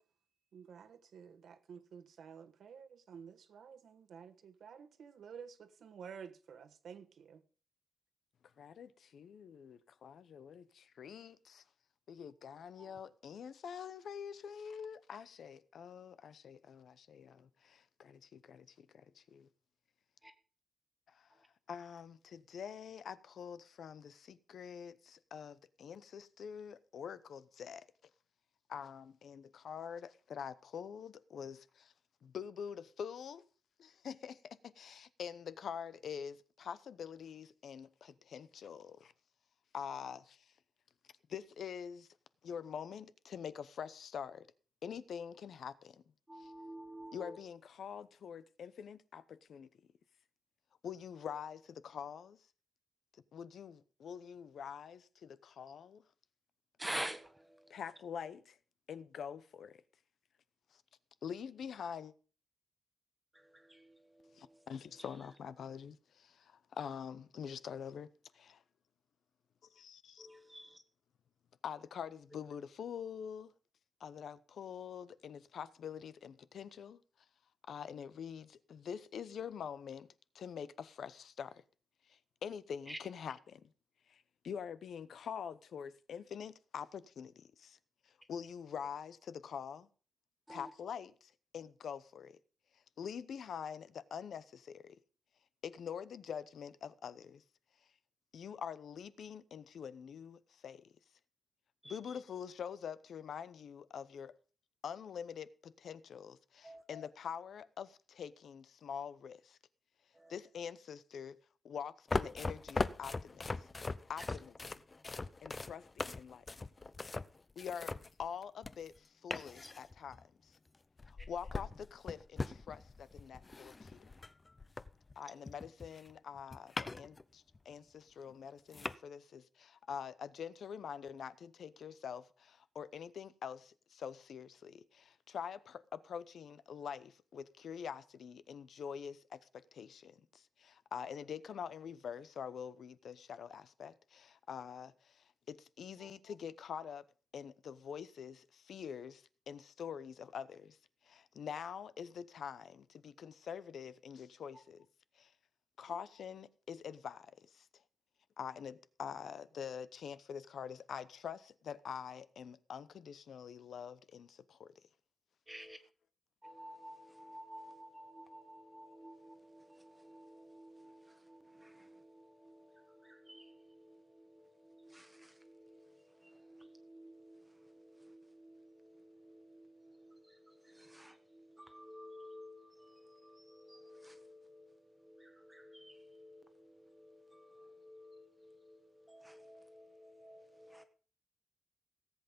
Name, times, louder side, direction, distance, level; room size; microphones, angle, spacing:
voice 1, 0.5-7.4, right 7 dB, 80° right, 1.4 m, -52 dB
voice 2, 8.6-11.6 12.1-19.5 21.1-21.4 21.7-27.9 28.7-31.9 32.2-33.4 33.8-39.1 39.7-40.5 41.3-42.1 42.4-44.5 44.8-46.0 47.1-49.7 50.8-52.4 53.3-56.0 57.7-58.6 58.9-59.8 60.7-60.8 61.2-62.1 64.3-68.6 69.6-70.3 71.6-73.5 74.0-77.0 77.7-80.1 80.3-81.6 82.1-83.7 84.1-87.8 88.0-89.9 90.5-92.4 93.0-95.0 95.6-97.4 98.3-100.9 101.8-104.3 104.8-109.6 110.3-111.4 111.6-113.7 114.1-114.5 115.4-116.5 117.6-120.6 121.1-124.1 125.2-147.0 147.3-150.8 151.0-154.9 155.2-155.3 155.8-157.7 158.4-164.7, left 7 dB, 80° left, 0.8 m, -46 dB
voice 3, 46.3-47.4 56.8-57.8 63.3-64.7 65.0-65.1 70.2-70.8 72.3-72.4 82.9-83.0 90.5-90.7 101.8-102.2 106.6-106.8 110.1-110.3 114.2-114.4 121.2-121.3 125.3-125.4 146.0-146.1 155.9-156.0 165.5-165.8 166.4-190.8, right 1 dB, 5° right, 1.3 m, -51 dB
sound 1, 112.1-119.0 119.3-120.2 121.0-125.2 125.5-127.2 127.5-127.6 128.3-128.4 128.7-129.0, left 3 dB, 25° left, 0.6 m, -41 dB
18.0 x 8.1 x 5.2 m
wide cardioid pair, 145°, 0 cm